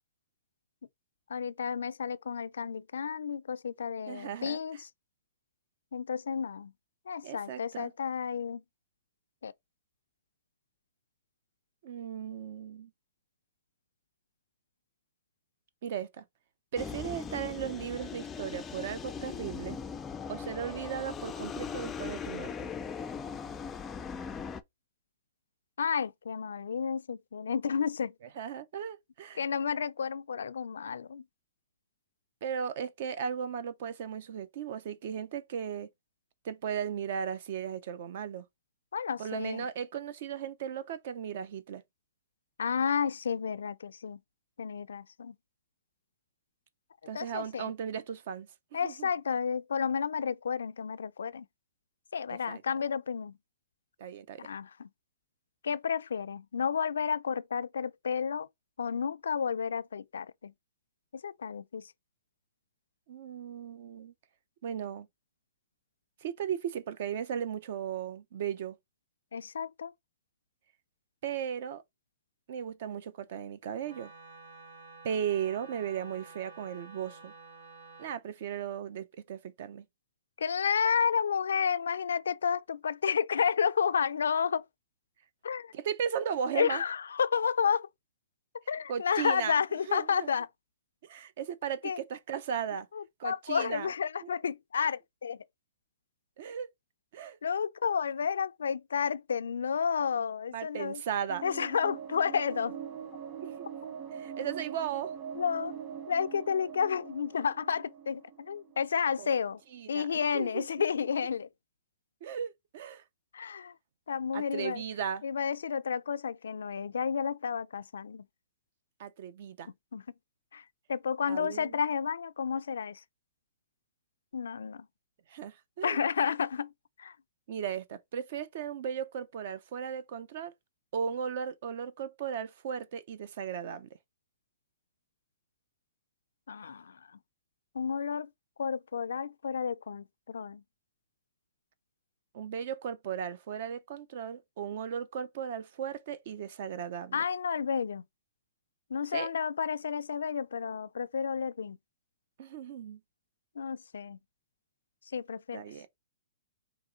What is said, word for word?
Ahorita me sale con el Candy Candy, cosita de Pins, entonces no. Exacto, esa Exacto. está ahí. eh, Mm, mira esta. ¿Prefieres estar en los libros de historia por algo terrible o ser olvidado por cumplir con historia de tu vida? Ay, que me olviden si quieren, entonces, que no me recuerden por algo malo. Pero es que algo malo puede ser muy subjetivo, así que hay gente que te puede admirar así hayas hecho algo malo. Bueno, Por lo sí. menos he conocido gente loca que admira a Hitler. Ay, sí, es verdad que sí. Tenéis razón. Entonces Entonces, aún, aún sí. tendrías tus fans. Exacto, eh, por lo menos me recuerden, que me recuerden. Sí, verdad, Exacto. cambio de opinión. Está bien, está bien. Ajá. ¿Qué prefieres? ¿No volver a cortarte el pelo o nunca volver a afeitarte? Eso está difícil. Mm, bueno, sí está difícil porque ahí me sale mucho vello, Exacto. pero me gusta mucho cortarme mi cabello. Pero me vería muy fea con el bozo. Nada, prefiero de- este afectarme. Claro, mujer, imagínate todas tus partes de peluda, no. ¿Qué estoy pensando vos, Emma? Cochina. Nada, nada. Ese es para ti que ¿Qué? estás casada. Nunca Cochina. volver a afeitarte. Nunca volver a afeitarte, no. Eso Mal no, pensada. eso no puedo. Ese soy vos. No, no es que tenés que afeitarte. Eso es aseo. Cochina. Higiene, sí, higiene. La mujer iba, Atrevida. iba a decir otra cosa que no es. Ya, ya la estaba casando. Atrevida. Después cuando use Aún. traje de baño, ¿cómo será eso? No, no. Mira esta. ¿Prefieres tener un vello corporal fuera de control o un olor, olor corporal fuerte y desagradable? Ah, un olor corporal fuera de control. Un vello corporal fuera de control o un olor corporal fuerte y desagradable. Ay, no, el vello. No sé ¿Sí? dónde va a aparecer ese vello, pero prefiero oler bien. No sé. Sí, Está prefiero. bien.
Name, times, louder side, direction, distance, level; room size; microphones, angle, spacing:
voice 1, 1.3-4.9 5.9-6.7 7.1-8.6 9.4-9.5 25.8-28.1 29.4-31.2 38.9-39.7 42.6-44.2 44.6-45.3 47.1-47.7 48.7-51.5 52.1-53.3 54.4-54.9 55.6-58.5 58.8-60.5 61.1-61.9 69.3-69.9 80.4-84.7 85.4-85.7 86.5-87.9 88.7-90.5 91.8-92.0 92.9-95.4 97.4-101.0 101.4-102.8 105.4-105.7 106.1-109.6 109.9-111.5 113.3-113.7 114.1-114.8 115.2-118.2 119.9-120.0 120.5-123.0 124.3-124.9 125.8-126.7 127.0-127.2 136.5-137.0 137.7-138.3 138.6-140.6 147.1-148.0 148.9-151.8 153.6-154.2 155.1-155.6, left 6 dB, 90° left, 0.3 m, -31 dB
voice 2, 4.1-4.6 7.2-7.9 11.8-12.9 15.8-16.2 16.7-19.8 20.3-22.7 28.4-29.4 32.4-35.9 36.4-38.5 39.2-41.8 47.1-49.1 52.3-52.6 54.0-54.5 63.1-64.1 64.6-65.1 66.2-68.8 71.2-71.8 72.5-74.1 75.0-77.3 78.0-79.9 85.7-86.8 88.9-89.6 89.9-90.3 91.0-92.9 93.2-93.9 94.2-94.3 96.4-96.7 97.1-97.4 100.5-101.4 103.4-103.7 104.1-105.1 109.2-109.3 109.7-110.7 112.2-113.0 114.3-115.2 119.0-119.7 121.3-121.8 125.3-126.0 127.5-130.5 130.9-133.9 142.3-147.2 149.1-149.3 152.4-153.0 155.5-155.9, right 8 dB, 55° right, 0.6 m, -36 dB
sound 1, 16.8-24.6, left 6 dB, 15° left, 0.4 m, -39 dB
Wind instrument woodwind instrument, 73.8-78.2, right 3 dB, 85° right, 2.5 m, -51 dB
sound 2, 101.3-109.4, right 8 dB, 20° right, 1.3 m, -43 dB
4.5 x 2.9 x 3.8 m
hypercardioid pair, 150°, 0 cm